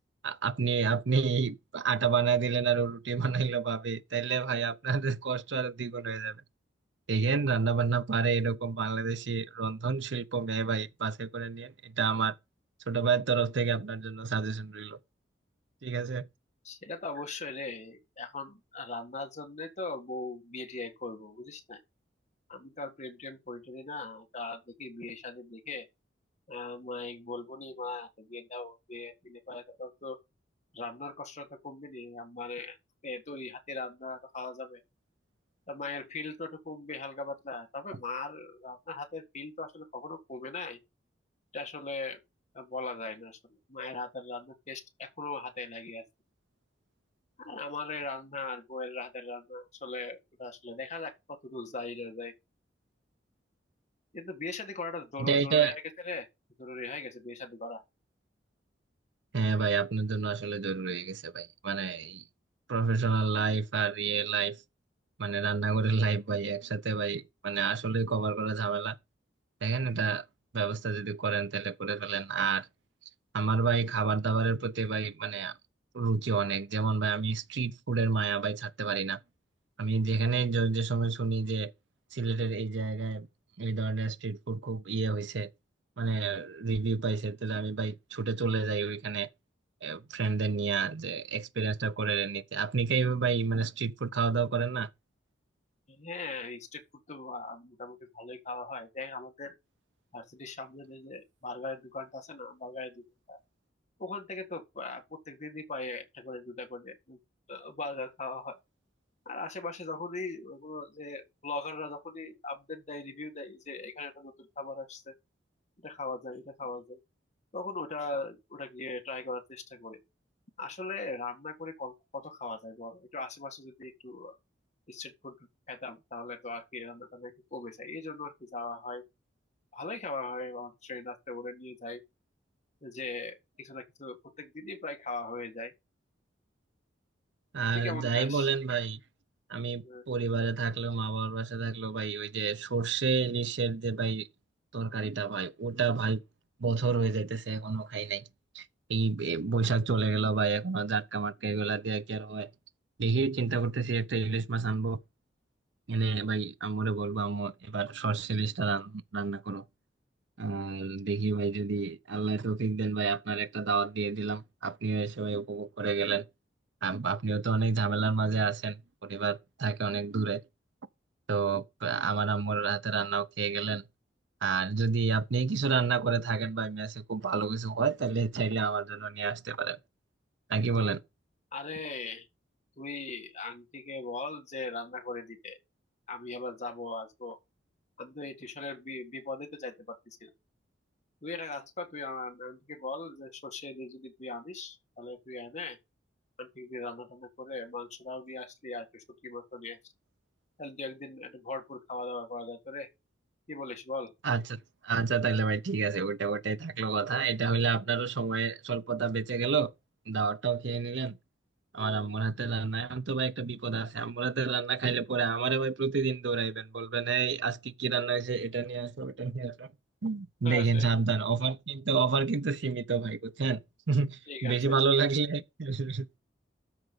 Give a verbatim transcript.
আ- আপনি আপনি আটা বানায় দিলেন আর ও রুটি বানাইলো ভাবে, তাইলে ভাই আপনার কষ্ট আর দ্বিগুণ হয়ে যাবে। দেখেন রান্না বান্না পারে এরকম বাংলাদেশি রন্ধন শিল্প মেয়ে ভাই বাছাই করে নিন, এটা আমার ছোট ভাইয়ের তরফ থেকে আপনার জন্য সাজেশন রইল। ঠিক আছে। সেটা তো অবশ্যই রে। এখন রান্নার জন্য তো বউ বিয়ে টিয়ে করবো, বুঝিস না? আমি তো আর প্রেম টেম করি টরি না। তা দেখি বিয়ে শাদী দেখে আহ, মাইক বলবো নি, মা তো বিয়ে দাও, বিয়ে দিলে পরে তখন তো রান্নার কষ্টটা কমবে নি, মানে এ তৈরি হাতে রান্না খাওয়া যাবে। তা মায়ের ফিল তো একটু কমবে হালকা পাতলা, তবে মার রান্নার হাতের ফিল তো আসলে কখনো কমে নাই। এটা আসলে বলা যায় না, আসলে মায়ের হাতের রান্নার টেস্ট এখনো হাতে লাগিয়ে আছে। আর আমার এই রান্না আর বউয়ের হাতের রান্না আসলে, ওটা আসলে দেখা যাক কতটুকু যায় না যায়। কিন্তু বিয়ে শাদী করাটা এটা জরু- এটা জরুরি হয়ে গেছে রে। জরুরি হয়ে গেছে বিয়ে শাদী করা। হ্যাঁ ভাই, আপনার জন্য আসলে জরুরি হয়ে গেছে ভাই, মানে প্রফেশনাল লাইফ আর রিয়েল লাইফ, মানে রান্নাঘরের লাইফ ভাই একসাথে ভাই, মানে আসলে কভার করা ঝামেলা। দেখেন এটা ব্যবস্থা যদি করেন তাহলে করে ফেলেন। আর আমার ভাই খাবার দাবারের প্রতি ভাই মানে রুচি অনেক, যেমন ভাই আমি স্ট্রিট ফুডের মায়া ভাই ছাড়তে পারি না। আমি যেখানে য- যে সময় শুনি যে সিলেটের এই জায়গায় এই ধরনের স্ট্রিট ফুড খুব ইয়ে হয়েছে, মানে রিভিউ পাইছে, তাহলে আমি ভাই ছুটে চলে যাই ওইখানে ফ্রেন্ডদের নিয়ে, যে এক্সপিরিয়েন্সটা করে নিতে। আপনি কি এইভাবে ভাই মানে স্ট্রিট ফুড খাওয়া দাওয়া করেন না? হ্যাঁ, স্ট্রিট ফুড তো আহ, মোটামুটি ভালোই খাওয়া হয়। দেখ আমাদের ভার্সিটির সামনে যে যে বার্গারের দোকানটা আছে না, বার্গারের দোকানটা, ওখান থেকে তো আহ, প্রত্যেক দিনই পাই একটা করে দুটা করে বার্গার খাওয়া হয়। আর আশেপাশে যখনই কোনো যে ব্লগাররা যখনই আপডেট দেয়, রিভিউ দেয় যে এখানে একটা নতুন খাবার আসছে, এটা খাওয়া যায়, এটা খাওয়া যায়, তখন ওটা ওটা গিয়ে ট্রাই করার চেষ্টা করি। আসলে রান্না করে ক- কত খাওয়া যায় বল? একটু আশেপাশে যদি একটু স্ট্রিট ফুড খেতাম তাহলে তো আর কি রান্না টান্না একটু কমে যায়, এই জন্য আর কি যাওয়া হয়। ভালোই খাওয়া হয়, আমার ট্রেন আসতে ওরে নিয়ে যাই, যে কিছু না কিছু প্রত্যেক দিনই প্রায় খাওয়া হয়ে যায়। তুই আর কেমন যাই খাস? বলেন ভাই, আমি আহ, পরিবারে থাকলেও মা বাবার বাসায় থাকলেও ভাই ওই যে সর্ষে ইলিশের যে ভাই তরকারিটা ভাই, ওটা ভাই বছর হয়ে যাইতেছে এখনো খাই নাই। এই বে- বৈশাখ চলে গেল ভাই, এখনো জাটকা মাটকা এগুলা দিয়ে কি আর হয়। দেখি চিন্তা করতেছি একটা ইলিশ মাছ আনবো, এনে ভাই আম্মুরে বলবো আম্মু এবার সর্ষে ইলিশটা রান- রান্না করো। আর দেখি ভাই যদি আল্লাহ তৌফিক দেন ভাই, আপনার একটা দাওয়াত দিয়ে দিলাম, আপনিও এসে ভাই উপভোগ করে গেলেন। আপ- আপনিও তো অনেক ঝামেলার মাঝে আছেন, পরিবার থাকে অনেক দূরে, তো আহ, আমার আম্মুর হাতে রান্নাও খেয়ে গেলেন। আর যদি আপনি কিছু রান্না করে থাকেন বা মেসে খুব ভালো কিছু হয়, তাহলে চাইলে আমার জন্য নিয়ে আসতে পারেন, নাকি বলেন? আরে তুই আন্টিকে বল যে রান্না করে দিতে, আমি আবার যাবো আসবো। আমি তো এই টিউশনের বিপদে তো যাইতে পারতেছি না। তুই একটা কাজ কর, তুই আমার আন্টিকে বল যে সর্ষে দিয়ে যদি তুই আনিস, তাহলে তুই এনে আন্টিকে দিয়ে রান্না টান্না করে মাংসটাও দিয়ে আসলি আর একটু শুটকি মাংস নিয়ে আসলি, তাহলে দু একদিন একটা ভরপুর খাওয়া দাওয়া করা যায় তোরে। কি বলিস বল? আচ্ছা, আচ্ছা তাহলে ভাই ঠিক আছে, ওইটা ওইটাই থাকলো কথা। এটা হইলে আপনারও সময় স্বল্পতা বেঁচে গেল, দাওয়াতটাও খেয়ে নিলেন। আমার আম্মুর হাতে রান্না, এখন তো ভাই একটা বিপদ আছে, আম্মুর হাতে রান্না খাইলে পরে আমারে ভাই প্রতিদিন দৌড়াইবেন, বলবেন এই আজকে কি রান্না হয়েছে, এটা নিয়ে আসো এটা নিয়ে আসো। হ্যাঁ দেখেন সে সাবধান, অফার কিন্তু অফার কিন্তু সীমিত ভাই, বুঝছেন? ঠিক বেশি আছে। ভালো লাগলে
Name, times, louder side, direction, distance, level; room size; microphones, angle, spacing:
voice 1, 0.2-6.4 7.1-12.4 12.9-15.0 15.8-16.3 55.2-55.7 59.3-62.2 62.7-64.6 65.2-69.0 69.6-70.2 70.5-72.7 73.3-75.5 75.9-79.2 79.8-81.7 82.1-83.3 83.6-85.5 86.0-89.3 89.8-94.9 137.5-139.0 139.5-144.3 144.7-146.2 146.6-148.3 148.5-148.6 148.9-152.5 153.0-155.0 155.9-159.6 160.4-166.3 166.8-170.4 171.3-173.8 174.4-179.8 180.5-181.0 204.2-209.7 210.1-211.2 211.7-219.7 220.0-226.1, right 5 dB, 80° right, 0.7 m, -29 dB
voice 2, 16.7-21.8 22.5-25.9 26.5-30.2 30.7-32.8 33.0-34.8 35.7-40.8 41.5-42.2 42.5-43.4 43.7-46.0 47.4-52.3 54.1-56.3 56.6-57.8 96.0-96.8 97.1-99.5 100.1-103.4 104.0-107.2 107.5-108.6 109.3-115.1 115.8-117.0 117.5-120.0 120.6-124.4 124.9-125.4 125.7-129.0 129.7-132.0 132.8-135.7 137.7-138.5 139.8-140.0 181.5-182.3 182.8-185.6 186.1-187.4 188.0-190.3 191.2-195.8 196.4-199.8 200.6-202.9 203.5-204.1 211.8-212.1 220.4-220.9 224.3-224.6 224.9-225.0, left 3 dB, 40° left, 1.8 m, -39 dB
13.0 x 5.0 x 3.9 m
head